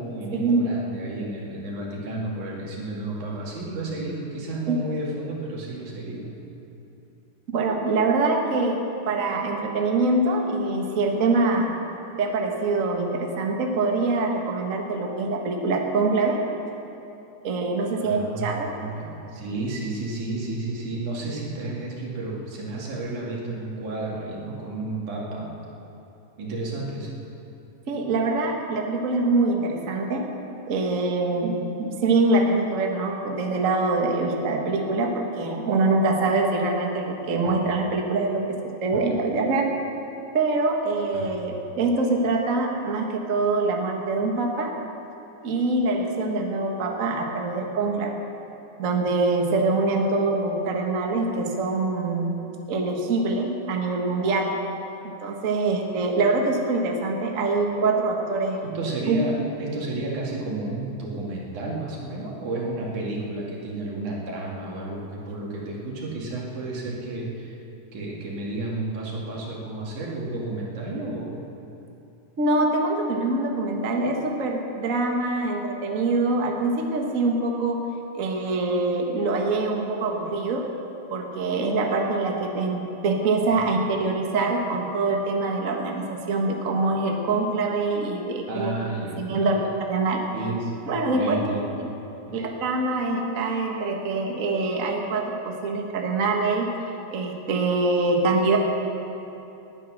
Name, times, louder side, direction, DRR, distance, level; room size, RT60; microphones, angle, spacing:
voice 1, 0.0-6.3 18.0-25.5 26.4-27.2 41.1-41.3 58.6-67.6 67.9-71.4 88.5-89.5 90.3-90.7 91.1-91.7 92.3-92.4, right 2 dB, 70° right, -3 dB, 3.9 m, -32 dB
voice 2, 7.5-11.8 12.2-16.4 17.4-18.7 27.9-30.2 30.7-38.4 38.8-39.7 40.3-44.7 45.4-48.2 48.8-52.3 52.7-54.6 55.2-58.6 59.1-59.2 72.4-77.9 78.1-80.7 81.1-88.7 89.2-90.2 90.9-91.5 92.3-96.7 97.1-98.6, right 3 dB, 50° right, 1 dB, 0.9 m, -24 dB
19.0 x 10.5 x 6.3 m, 2.9 s
omnidirectional pair, 3.7 m